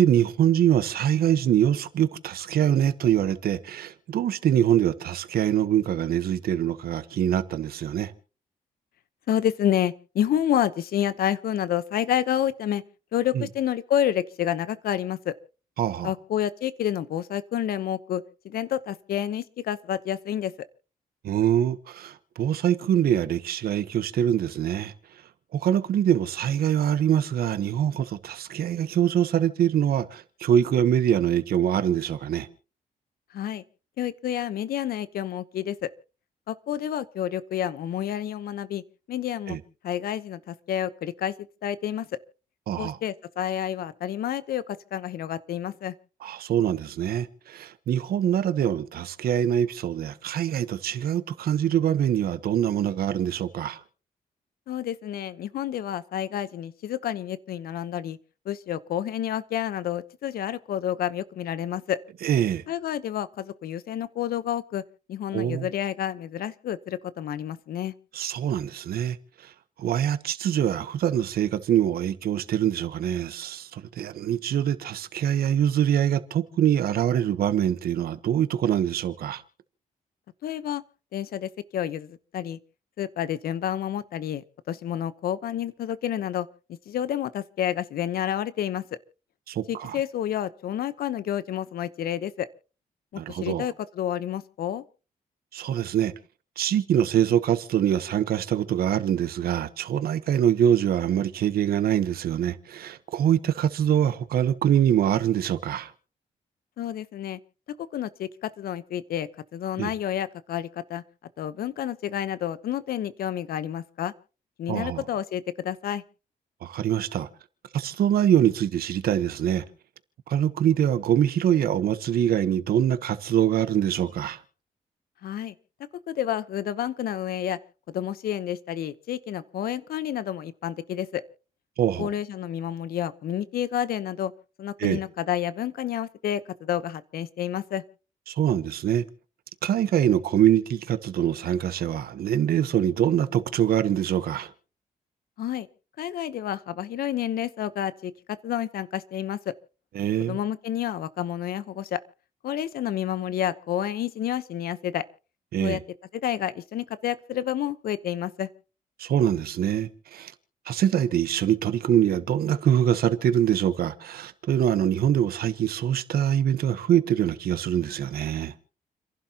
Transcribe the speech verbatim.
日本人は災害時によすよく助け合うねと言われて、どうして日本では助け合いの文化が根付いているのかが気になったんですよね。そうですね。日本は地震や台風など災害が多いため、協うん。力して乗り越える歴史が長くあります。はあはあ。学校や地域での防災訓練も多く、自然と助け合いの意識が育ちやすいんです。うーん。防災訓練や歴史が影響してるんですね。他の国でも災害はありますが、日本ほど助け合いが強調されているのは、教育やメディアの影響もあるんでしょうかね。はい。教育やメディアの影響も大きいです。学校では協力や思いやりを学び、メディアもええ。災害時の助け合いを繰り返し伝えています。はあはあ。こうして支え合いは当たり前という価値観が広がっています。あ、そうなんですね。日本ならではの助け合いのエピソードや海外と違うと感じる場面にはどんなものがあるんでしょうか。そうですね。日本では災害時に静かに列に並んだり、物資を公平に分け合うなど、秩序ある行動がよく見られます。ええ。海外では家族優先の行動が多く、日本の譲お、り合いが珍しく映ることもありますね。そうなんですね。和や秩序や普段の生活にも影響してるんでしょうかね。それで、あの日常で助け合いや譲り合いが特に現れる場面っていうのはどういうところなんでしょうか。例えば、電車で席を譲ったり、スーパーで順番を守ったり、落とし物を交番に届けるなど、日常でも助け合いが自然に現れています。地域清そっか。掃や町内会の行事もその一例です。もっなると知りたいほど。活動はありますか？そうですね。地域の清掃活動には参加したことがあるんですが、町内会の行事はあんまり経験がないんですよね。こういった活動は他の国にもあるんでしょうか。そうですね。他国の地域活動について活動ええ。内容や関わり方、あと文化の違いなど、どの点に興味がありますか？気になることあを教えてください。あ、わかりました。活動内容について知りたいですね。他の国ではゴミ拾いやお祭り以外にどんな活動があるんでしょうか。はい。他国ではフードバンクの運営や子ども支援でしたり、地域の公園管理なども一般的です。ほうほう。高齢者の見守りやコミュニティガーデンなど、その国のええ、課題や文化に合わせて活動が発展しています。そうなんですね。海外のコミュニティ活動の参加者は年齢層にどんな特徴があるんでしょうか。はい。海外では幅広い年齢層が地域活動に参加しています。子どもええ、向けには若者や保護者、高齢者の見守りや公園維持にはシニア世代、そうやっええ、て多世代が一緒に活躍する場も増えています。そうなんですね。多世代で一緒に取り組むにはどんな工夫がされているんでしょうか。というのは、あの、日本でも最近そうしたイベントが増えているような気がするんですよね。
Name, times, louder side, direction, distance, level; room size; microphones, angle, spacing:
voice 1, 0.0-8.1 13.3-13.5 15.8-16.1 21.2-24.9 25.5-32.5 39.5-39.6 42.7-43.0 46.2-53.8 62.2-62.6 65.3-65.7 68.1-69.2 69.8-79.4 89.5-90.0 93.2-93.6 95.5-96.1 96.6-105.9 109.8-109.9 114.7-115.0 116.6-117.3 117.7-119.6 120.3-124.4 131.8-132.1 134.8-135.0 138.3-139.0 139.6-144.5 149.9-150.4 155.5-155.8 159.0-160.3 160.7-168.5, right 10 dB, 80° right, 1.1 m, -24 dB
voice 2, 9.3-12.8 13.1-15.3 16.0-20.5 33.3-33.6 34.0-35.9 36.5-38.8 39.1-39.6 39.8-41.3 41.6-42.1 42.8-45.9 54.7-58.2 58.4-62.0 62.7-64.8 65.1-67.9 80.4-80.8 81.1-82.6 83.0-86.5 86.9-88.8 89.7-92.5 93.1-94.8 106.8-107.4 107.7-111.0 111.4-114.1 114.6-116.0 125.2-125.5 126.1-127.6 127.9-131.2 132.0-134.3 134.6-137.8 145.4-145.7 146.0-148.1 148.4-149.4 150.2-152.0 152.4-155.0 155.6-155.8 156.1-158.5, left 10 dB, 80° left, 0.9 m, -29 dB
29.5 x 11.5 x 2.9 m
cardioid pair, 85°, 15 cm